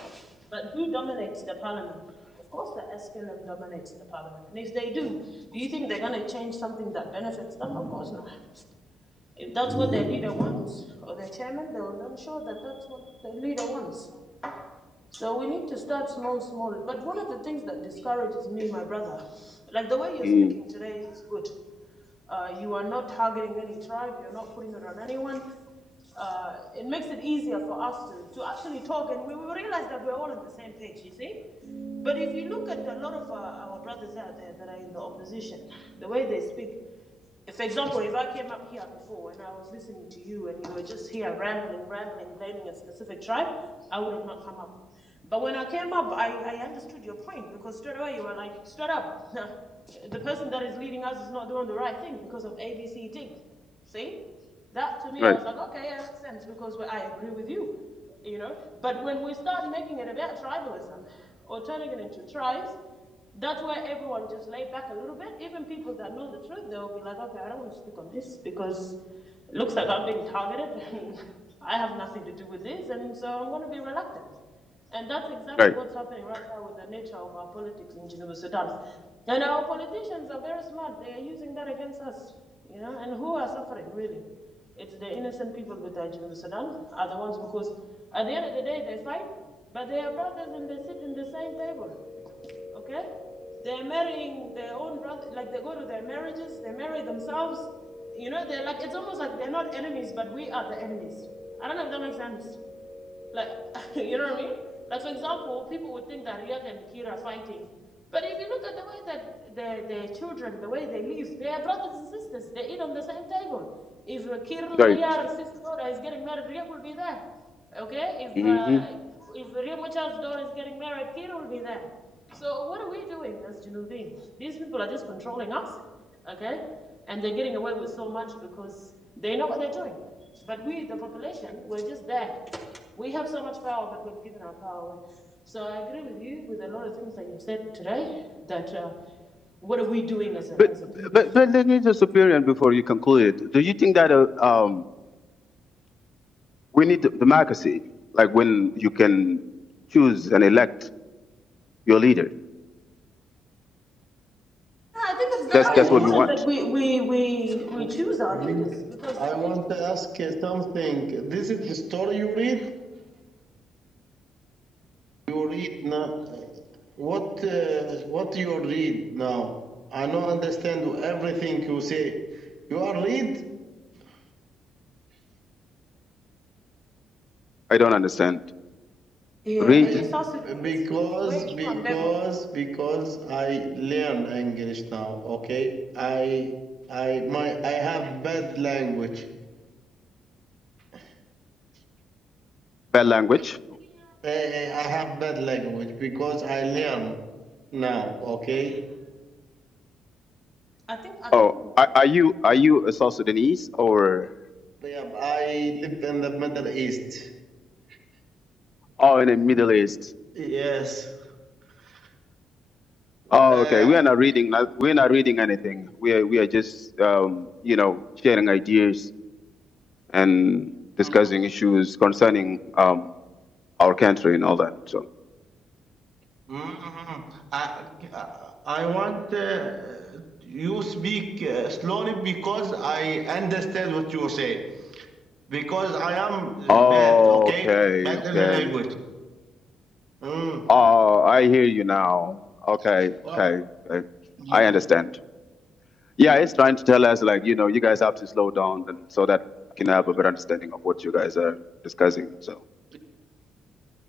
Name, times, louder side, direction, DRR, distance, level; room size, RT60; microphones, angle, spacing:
voice 1, 0.0-2.0 2.5-8.4 9.4-14.1 14.4-14.8 15.1-21.5 22.3-25.5 26.1-31.4 32.0-36.7 37.5-43.5 43.9-44.7 45.2-49.5 49.9-53.3 53.9-54.2 54.7-57.7 58.2-62.7 63.3-68.9 69.5-71.3 71.6-74.3 74.9-79.0 79.3-82.1 82.7-84.2 84.8-87.7 88.1-89.2 89.7-91.9 92.7-93.1 93.6-97.7 98.1-101.3 101.6-102.5 103.3-104.5 104.9-107.7 108.1-113.7 114.1-117.2 117.7-118.9 119.3-121.9 122.3-125.7 126.2-126.6 127.1-128.7 129.2-130.0 130.4-132.7 133.0-135.0 135.5-138.9 139.6-141.1 154.9-159.5 179.4-180.7 181.2-182.1 200.9-201.7, equal, ahead, -2 dB, 2.9 m, -33 dB
voice 2, 20.2-20.6 55.2-55.4 75.6-75.7 114.8-115.0 118.4-118.9 140.6-140.7 141.1-144.8 146.7-147.8 148.1-149.4 149.9-150.7 151.9-152.3 155.5-156.3 177.7-178.4 179.6-180.0 192.9-193.6 201.3-204.3 209.0-209.9 213.3-216.6 217.0-218.0 218.2-218.9 220.1-220.7 221.0-223.0 223.8-225.0 236.7-238.7 240.7-242.4 242.7-243.6 243.9-244.0 244.5-245.1 246.2-249.4 249.8-251.5 252.0-252.3, left 5 dB, 40° left, 20 dB, 0.4 m, -19 dB
sound 1, 31.6-36.4, right 4 dB, 40° right, 0.7 m, -42 dB
sound 2, 89.9-105.6, left 2 dB, 20° left, 4.1 m, -44 dB
voice 3, 155.7-156.1 157.7-157.9 158.3-158.7 159.2-162.7 165.3-166.5 167.0-169.5 169.9-173.4 179.7-180.1 180.4-186.5 186.9-189.3 190.9-191.1 193.9-194.0 194.2-197.2 197.7-198.8 204.8-207.3 210.3-211.1 211.8-212.0 213.5-213.9 221.0-221.1 226.5-235.1 235.5-237.7 238.0-238.9 240.2-240.6 243.2-243.4 244.4-244.6 249.9-250.0 252.9-253.0, right 4 dB, 55° right, 4 dB, 2.0 m, -28 dB
24.5 x 13.0 x 2.9 m, 1.3 s
cardioid pair, 90°, 0 cm